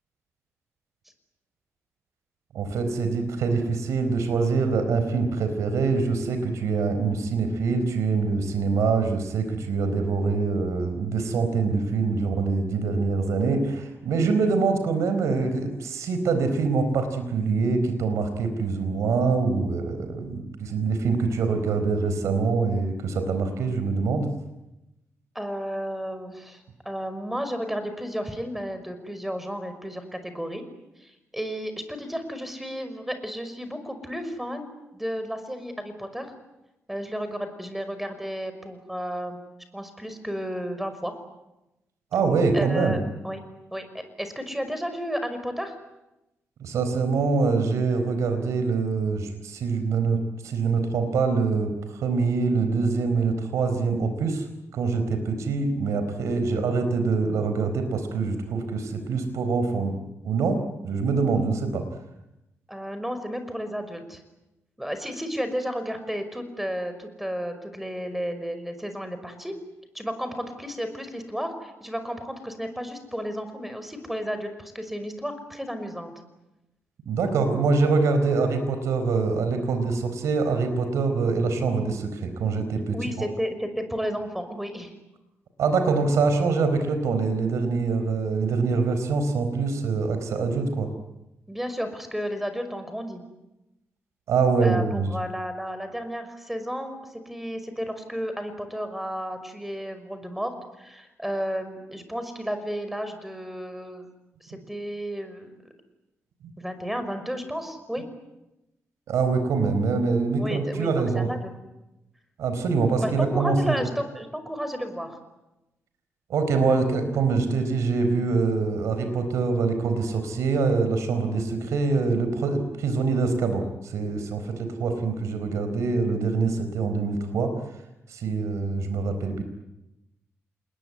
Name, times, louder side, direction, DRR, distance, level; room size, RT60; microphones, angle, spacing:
voice 1, 2.5-24.3 42.1-43.0 46.6-54.5 54.7-60.0 60.2-60.6 60.8-61.8 77.1-83.3 85.6-90.9 94.3-95.1 109.1-111.3 112.4-113.9 116.3-127.5 128.1-129.4, right 4 dB, 90° right, 8 dB, 4.4 m, -24 dB
voice 2, 25.3-30.6 31.0-34.7 34.9-36.3 36.9-39.4 39.7-41.1 42.5-43.4 43.7-43.9 44.2-45.7 56.5-56.7 62.7-64.2 64.8-69.5 69.9-76.1 82.9-84.9 91.5-93.2 94.6-104.1 104.4-105.6 106.6-108.0 110.4-111.5 113.0-115.2, equal, 5° right, 9 dB, 5.6 m, -32 dB
27.5 x 21.0 x 9.8 m, 0.95 s
cardioid pair, 90°, 5 cm